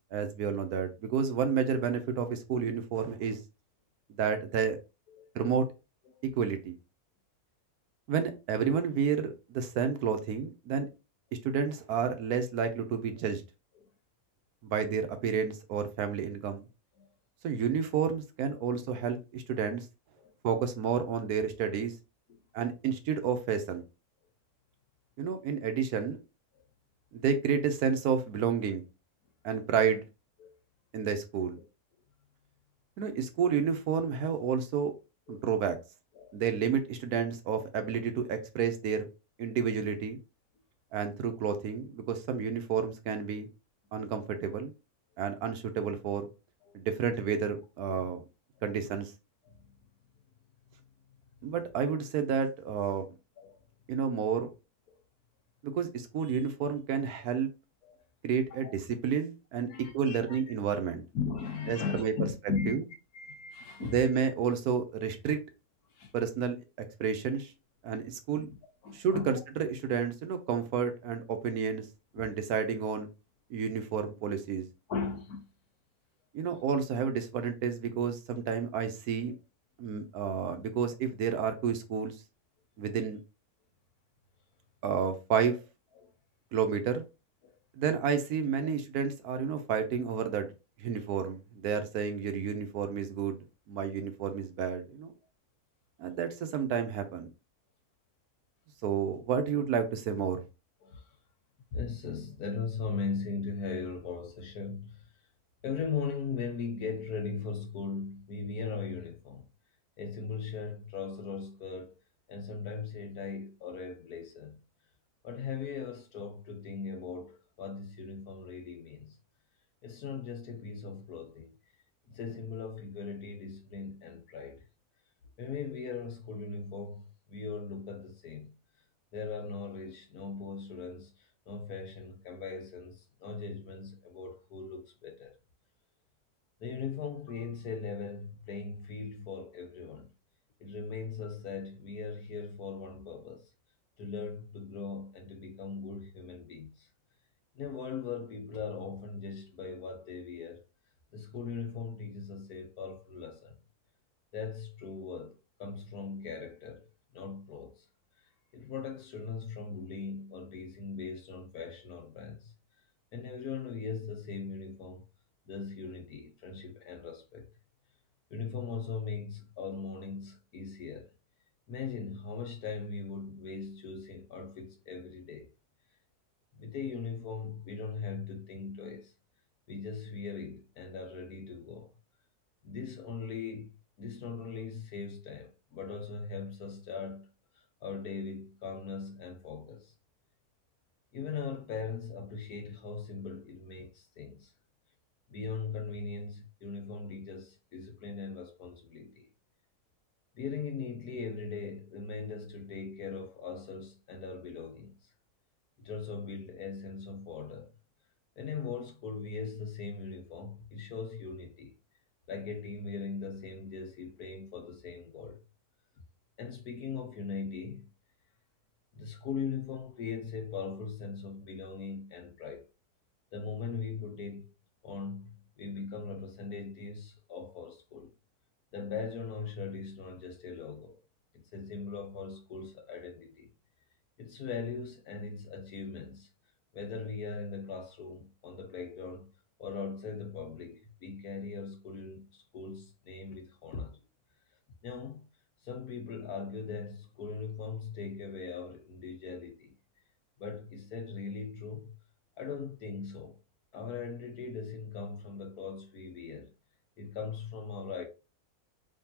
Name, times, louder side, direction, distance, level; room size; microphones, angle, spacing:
voice 1, 0.1-3.4 4.2-4.8 5.3-5.7 6.2-6.7 8.1-10.9 11.4-13.4 14.6-16.7 17.4-19.9 20.4-21.9 22.5-23.8 25.2-26.2 27.1-28.8 29.4-30.0 30.9-31.6 33.0-34.9 35.3-35.8 36.3-39.1 39.4-40.2 40.9-43.5 43.9-44.7 45.2-46.3 46.7-48.2 48.6-49.1 51.4-53.0 53.9-54.5 55.6-57.5 58.2-61.0 61.7-62.1 62.7-62.8 63.8-65.4 66.1-66.6 67.0-67.5 67.8-68.5 68.9-71.9 72.1-73.1 73.5-74.7 76.3-79.3 79.8-82.2 82.8-83.2 84.8-85.6 86.5-87.0 87.8-90.5 90.8-95.1 96.0-97.3 98.8-100.4, right 7 dB, 85° right, 1.2 m, -30 dB
voice 2, 59.6-60.4 61.1-62.8 63.1-64.1 65.9-66.1 68.3-68.6 68.8-69.4 72.2-72.3 74.9-75.4 85.9-86.1 87.4-87.5 90.9-91.0 100.8-101.1 101.7-105.1 105.6-109.5 110.0-111.9 112.3-114.6 115.2-119.2 119.8-121.5 122.1-124.6 125.4-128.5 129.1-135.3 136.6-140.1 140.6-143.5 144.0-146.9 147.5-150.6 151.1-153.6 154.3-156.9 157.1-157.8 158.5-162.5 163.1-165.0 165.5-167.5 168.3-171.1 171.7-175.5 176.5-179.1 179.7-181.9 182.6-187.3 187.8-189.9 191.1-194.5 195.3-199.3 200.3-205.0 205.8-207.7 208.4-211.7 212.3-215.4 216.4-217.9 218.9-222.6 223.3-224.5 224.8-228.1 228.7-231.0 231.3-233.5 234.2-236.3 236.7-239.3 239.6-244.0 244.8-245.3 245.6-249.7 250.4-251.9 252.4-253.4 253.7-256.5 257.0-258.0, left 5 dB, 90° left, 1.5 m, -39 dB
3.7 x 3.2 x 2.7 m
omnidirectional pair, 1.6 m